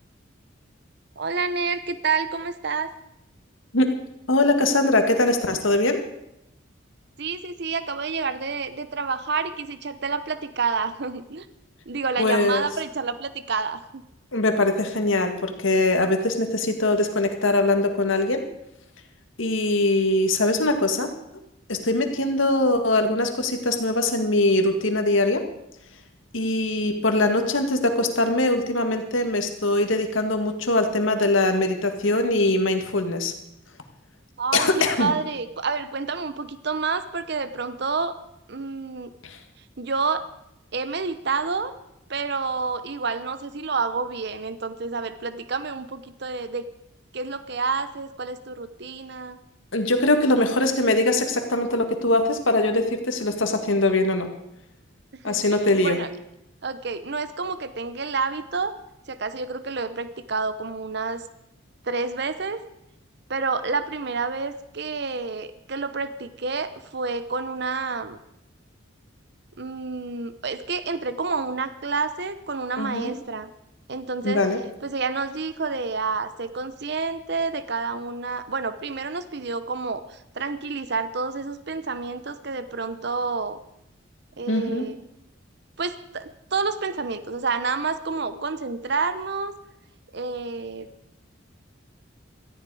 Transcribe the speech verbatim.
Hola Ner, ¿qué tal? ¿Cómo estás? Hola Cassandra, ¿qué tal estás? ¿Todo bien? Sí, sí, sí, acabo de llegar de, de trabajar y quise echarte la platicada. Digo, la llamada para Pues echar la platicada. me parece genial porque a veces necesito desconectar hablando con alguien y ¿sabes una cosa? Estoy metiendo algunas cositas nuevas en mi rutina diaria y por la noche antes de acostarme últimamente me estoy dedicando mucho al tema de la meditación y mindfulness. Ay, qué padre. A ver, cuéntame un poquito más porque de pronto mm, yo he meditado, pero igual no sé si lo hago bien. Entonces, a ver, platícame un poquito de, de qué es lo que haces, cuál es tu rutina. Yo creo que lo mejor es que me digas exactamente lo que tú haces para yo decirte si lo estás haciendo bien o no. Así no te lío. Bueno, ok, no es como que tenga el hábito, si acaso yo creo que lo he practicado como unas tres veces, pero la primera vez que, que lo practiqué fue con una... mm, es que entré como a una clase con una Ujú. maestra. Entonces, Vale. pues ella nos dijo de, ah, sé consciente de cada una, bueno, primero nos pidió como tranquilizar todos esos pensamientos que de pronto Ujú. eh, pues t- todos los pensamientos, o sea, nada más como concentrarnos, eh,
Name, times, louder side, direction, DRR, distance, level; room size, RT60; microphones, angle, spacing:
voice 1, 1.2-2.9 7.2-11.5 11.9-14.0 34.4-34.7 35.0-38.2 38.5-39.1 39.8-40.3 40.7-41.7 42.1-46.7 47.1-49.4 55.2-56.1 56.6-58.7 59.1-61.2 61.8-62.6 63.3-68.2 69.6-73.5 73.9-74.4 74.8-83.6 84.4-85.0 85.8-89.5 90.1-90.9, right 4 dB, 55° right, 12 dB, 0.9 m, -29 dB
voice 2, 4.3-6.0 12.2-12.6 14.3-18.4 19.4-21.1 21.7-25.4 26.3-33.3 34.5-35.1 39.2-39.4 49.7-54.3 55.2-56.0 72.8-73.1 74.2-74.6 84.5-84.9, left 2 dB, 80° left, 6 dB, 1.9 m, -22 dB
17.5 x 14.0 x 4.9 m, 0.84 s
head